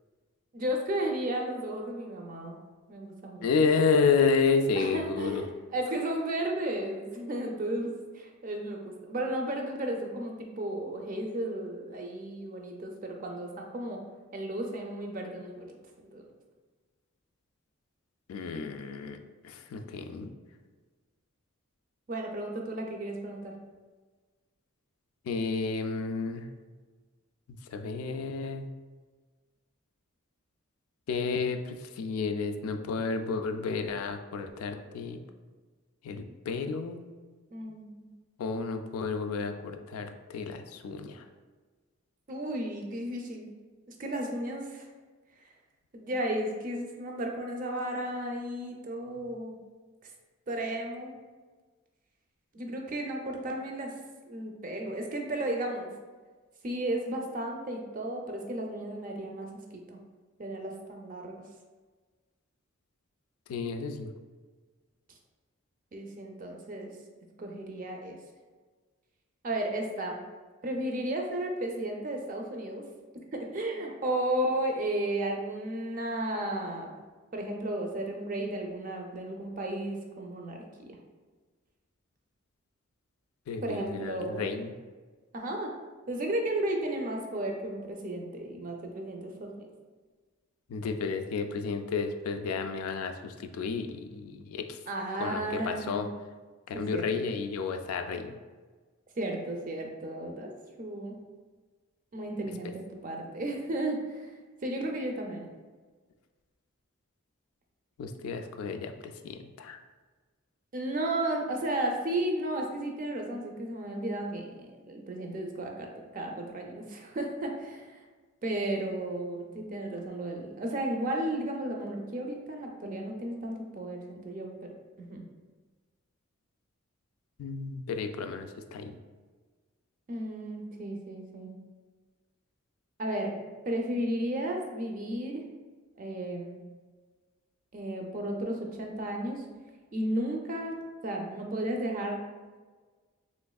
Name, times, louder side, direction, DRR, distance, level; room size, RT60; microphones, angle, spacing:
voice 1, 0.5-2.6 2.9-3.4 4.8-5.5 5.7-14.0 14.3-16.3 22.1-23.5 37.5-38.1 42.3-43.5 43.9-44.9 45.9-49.5 50.5-51.2 52.5-53.9 54.3-55.9 56.6-59.5 59.9-60.0 60.4-61.4 65.9-66.9 67.4-68.2 69.4-70.2 70.6-72.8 73.3-76.9 77.3-81.0 83.6-84.5 85.3-85.7 86.1-89.7 94.9-96.0 96.7-97.0 99.2-100.5 100.8-101.2 102.1-104.3 104.6-105.5 110.7-115.9 116.1-118.0 118.4-124.5 125.0-125.2 130.1-131.6 133.0-133.3 133.7-135.4 136.0-136.6 137.7-139.4 139.9-140.8 141.0-142.2, right 1 dB, 40° right, 1 dB, 0.4 m, -34 dB
voice 2, 3.4-5.4 18.3-19.2 19.4-20.3 25.3-26.5 27.7-28.7 31.1-35.2 36.0-37.0 38.4-41.2 63.5-64.1 83.5-84.7 90.7-94.8 95.2-96.1 96.7-98.4 108.0-109.8 127.4-128.9, left 5 dB, 85° left, 6 dB, 0.3 m, -31 dB
3.4 x 3.0 x 2.3 m, 1.4 s
head